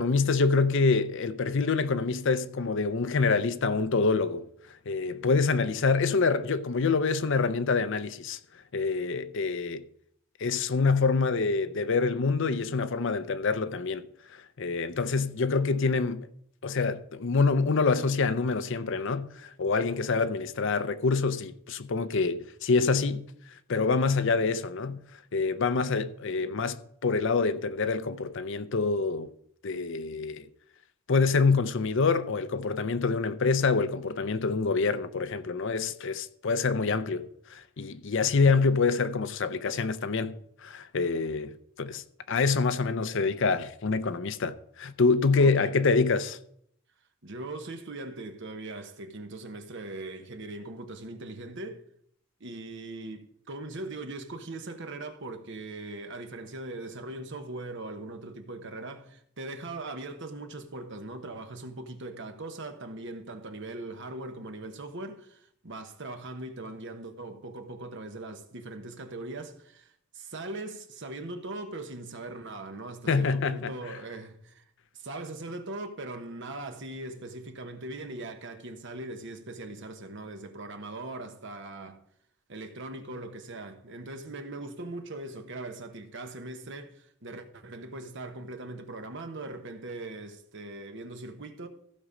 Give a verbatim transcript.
Economistas, yo creo que el perfil de un economista es como de un generalista o un todólogo. Eh, puedes analizar, es una, yo- como yo lo veo, es una herramienta de análisis. Eh, eh, es una forma de, de ver el mundo y es una forma de entenderlo también. Eh, entonces, yo creo que tienen, o sea, uno, uno lo asocia a números siempre, ¿no? O alguien que sabe administrar recursos y pues, supongo que sí es así, pero va más allá de eso, ¿no? Eh, va más, a- eh, más por el lado de entender el comportamiento de, puede ser un consumidor o el comportamiento de una empresa o el comportamiento de un gobierno, por ejemplo, ¿no? Es, es, puede ser muy amplio y, y así de amplio puede ser como sus aplicaciones también. Eh, pues a eso más o menos se dedica un economista. ¿Tú, tú qué, a qué te dedicas? Yo soy estudiante todavía, este quinto semestre de Ingeniería en Computación Inteligente y como mencionas, digo, yo escogí esa carrera porque a diferencia de desarrollo en software o algún otro tipo de carrera, te deja abiertas muchas puertas, ¿no? Trabajas un poquito de cada cosa, también tanto a nivel hardware como a nivel software, vas trabajando y te van guiando poco a poco a través de las diferentes categorías. Sales sabiendo todo, pero sin saber nada, ¿no? Hasta cierto punto, eh, sabes hacer de todo, pero nada así específicamente bien y ya cada quien sale y decide especializarse, ¿no? Desde programador hasta electrónico, lo que sea. Entonces me, me gustó mucho eso, que era versátil. Cada semestre de repente puedes estar completamente programando, de repente este, viendo circuito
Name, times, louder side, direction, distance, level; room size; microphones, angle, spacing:
voice 1, 0.0-4.5 4.9-8.4 8.7-9.8 10.4-14.1 14.6-16.3 16.6-19.3 19.6-23.2 23.7-25.0 25.3-29.3 29.6-30.5 31.1-40.3 40.6-46.4 73.1-73.7, left 4 dB, 65° left, 0.6 m, -26 dB
voice 2, 45.4-45.7 47.2-51.8 52.4-74.6 74.9-82.0 82.5-91.7, right 2 dB, 60° right, 1.1 m, -40 dB
15.0 x 5.4 x 5.0 m
head